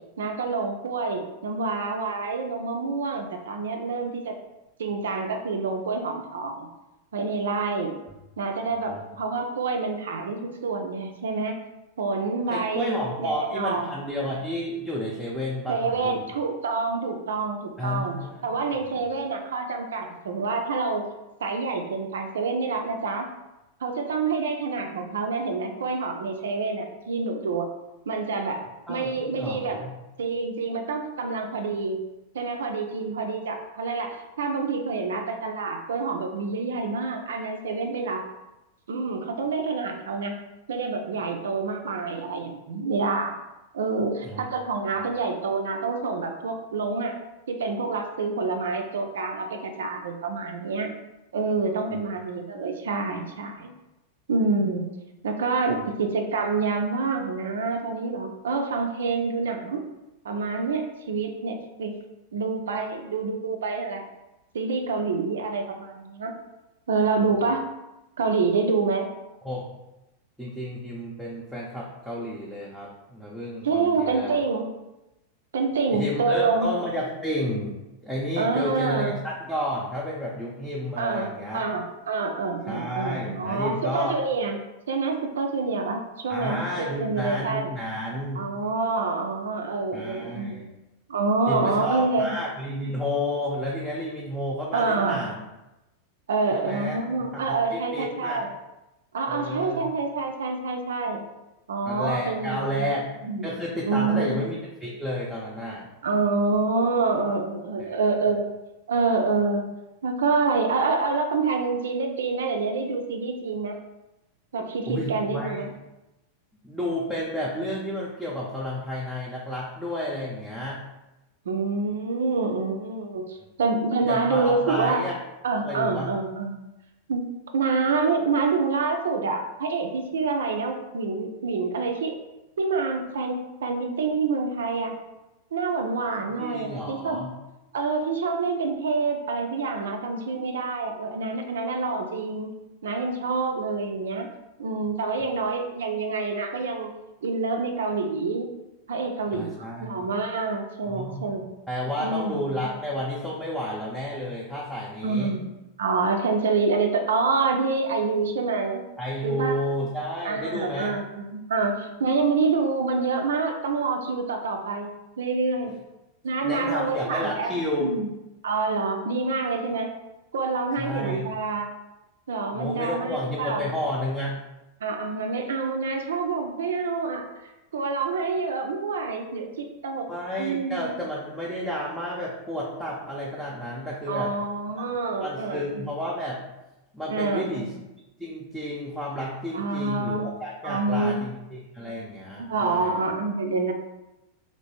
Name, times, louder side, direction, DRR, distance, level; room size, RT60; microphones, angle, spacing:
voice 1, 0.2-4.4 4.8-6.7 7.1-8.0 8.4-11.6 12.0-13.9 15.7-18.2 18.4-21.0 21.4-23.3 23.8-27.7 28.1-28.6 28.9-29.8 30.2-32.0 32.3-38.2 38.9-40.3 40.7-43.3 43.7-47.1 47.5-50.9 51.3-53.7 54.3-54.9 55.2-59.8 60.2-61.9 62.3-64.0 64.5-66.3 66.9-67.6 68.2-69.1 73.6-74.7 75.5-76.7 78.4-79.2 81.0-84.6 84.9-87.7 88.3-90.7 91.1-92.3 94.7-95.2 96.3-98.5 99.1-101.2 101.7-103.0 103.2-103.5 103.8-104.4 106.0-108.5 108.9-109.7 110.0-113.8 114.5-115.7 121.5-125.0 125.4-126.6 127.1-127.2 127.5-132.2 132.6-134.9 135.5-137.2 137.7-142.5 142.8-144.3 144.6-146.9 147.2-148.5 148.9-151.5 152.0-152.8 155.0-155.5 155.8-158.8 159.2-159.6 160.2-164.9 165.2-165.7 166.2-167.5 167.8-168.1 168.4-169.9 170.3-171.7 172.3-173.7 174.8-180.1 180.4-180.9 184.1-185.9 187.1-187.7 189.5-190.3 190.6-191.2 192.4-193.7, right 4 dB, 65° right, 4 dB, 0.3 m, -27 dB
voice 2, 12.5-16.3 17.8-18.5 28.9-29.9 44.3-44.4 55.8-55.9 69.4-69.6 70.4-74.4 75.8-77.7 78.0-81.7 82.7-84.1 86.3-88.5 89.9-90.7 91.5-95.4 96.5-98.4 99.3-99.8 101.9-103.1 103.4-105.9 107.8-108.0 114.9-115.7 116.6-120.8 124.0-125.1 125.6-126.1 136.3-137.3 149.3-150.1 150.8-151.2 151.7-155.3 159.0-160.9 166.4-167.9 170.8-171.4 172.5-174.4 180.1-184.3 185.2-186.4 186.9-187.7 188.2-193.0, equal, ahead, -6 dB, 0.5 m, -31 dB
3.0 x 2.9 x 2.8 m, 0.98 s
figure-of-eight pair, 90°, 0 cm